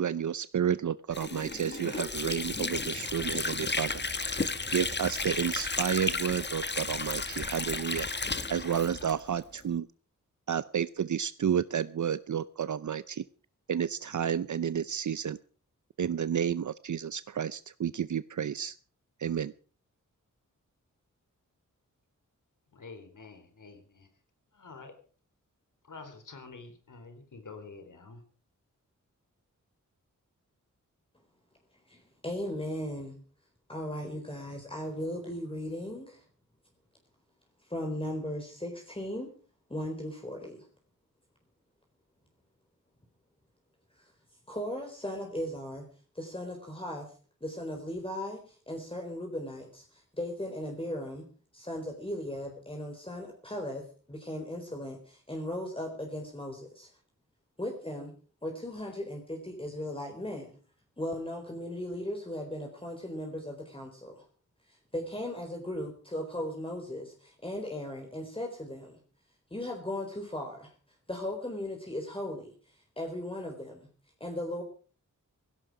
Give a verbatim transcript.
and your Spirit, Lord God Almighty, as you have reigned over this room, Heavenly Father. Give us the inspired word, Lord God Almighty, hallelujah, as well as the heart to uh, faithfully steward that word, Lord God Almighty, in its time and in its season. In the name of Jesus Christ, we give you praise. Amen. Amen. Amen. All right. Prophet Tony, uh, you can go ahead now. Amen. All right, you guys. I will be reading from Numbers sixteen, one through forty. Korah, son of Izhar, the son of Kohath, the son of Levi, and certain Reubenites, Dathan and Abiram, sons of Eliab, and on son Peleth, became insolent and rose up against Moses. With them were two hundred fifty Israelite men, well-known community leaders who had been appointed members of the council. They came as a group to oppose Moses and Aaron and said to them, "You have gone too far. The whole community is holy, every one of them, and the Lord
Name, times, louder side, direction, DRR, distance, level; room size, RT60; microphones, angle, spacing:
voice 1, 0.0-4.4 4.7-9.9 10.5-13.3 13.7-15.4 16.0-18.7 19.2-19.5, right 8 dB, 65° right, 15 dB, 0.7 m, -31 dB
Water / Sink (filling or washing), 1.1-9.7, left 3 dB, 35° left, 1.5 m, -33 dB
voice 2, 22.7-24.1 24.5-24.9 25.9-28.2, left 4 dB, 70° left, 7 dB, 4.0 m, -48 dB
voice 3, 31.9-33.2 33.7-36.2 37.6-39.3 39.7-40.7 44.0-44.1 44.5-45.9 46.1-47.2 47.4-51.3 51.5-56.9 57.6-58.1 58.4-60.5 61.0-64.2 64.7-69.0 69.5-70.7 71.1-73.9 74.2-74.6, left 1 dB, 15° left, 2 dB, 4.3 m, -37 dB
17.0 x 16.5 x 4.9 m, 0.41 s
wide cardioid pair, 70°, 32 cm